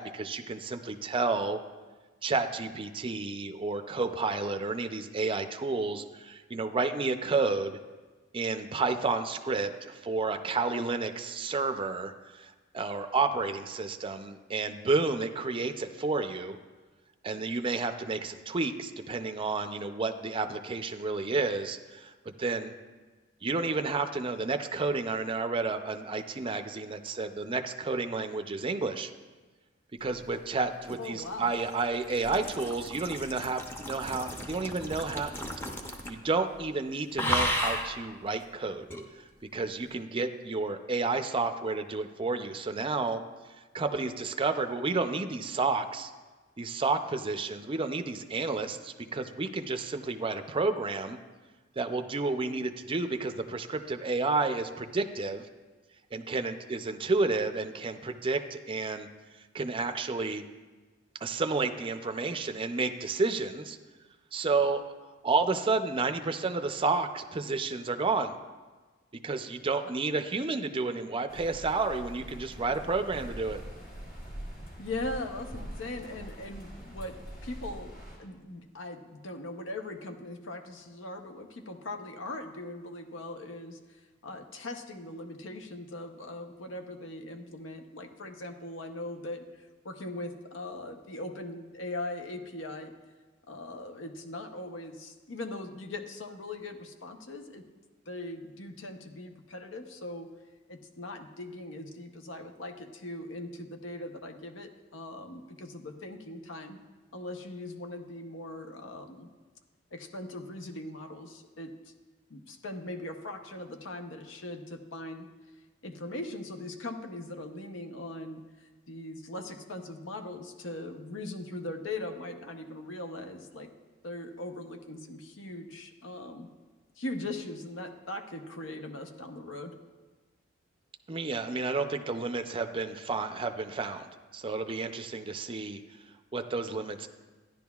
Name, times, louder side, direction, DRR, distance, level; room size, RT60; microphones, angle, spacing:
voice 1, 0.0-1.6 2.2-7.8 8.3-12.1 12.4-16.6 17.2-22.7 23.4-29.1 30.0-35.4 36.1-38.9 39.5-43.2 43.7-46.1 46.6-51.2 51.8-55.4 56.1-59.1 59.5-60.4 61.2-63.8 64.3-64.8 65.2-68.3 69.2-73.6 131.1-134.1 134.3-135.8 136.3-137.1, right 3 dB, 30° right, 7 dB, 0.5 m, -31 dB
sound 1, 30.5-36.3 36.5-36.8 37.2-38.0 38.9-39.0, equal, 10° left, 0.7 m, -34 dB
voice 2, 31.0-31.5 74.8-92.9 93.5-97.6 98.1-100.3 100.7-106.8 107.1-109.3 109.9-111.7 112.3-115.3 115.8-118.4 118.9-123.7 124.0-126.5 127.0-129.8, left 2 dB, 80° left, 6 dB, 0.8 m, -40 dB
sound 2, 71.3-78.2, equal, 45° left, 2.8 m, -43 dB
13.5 x 10.5 x 2.3 m, 1.3 s
head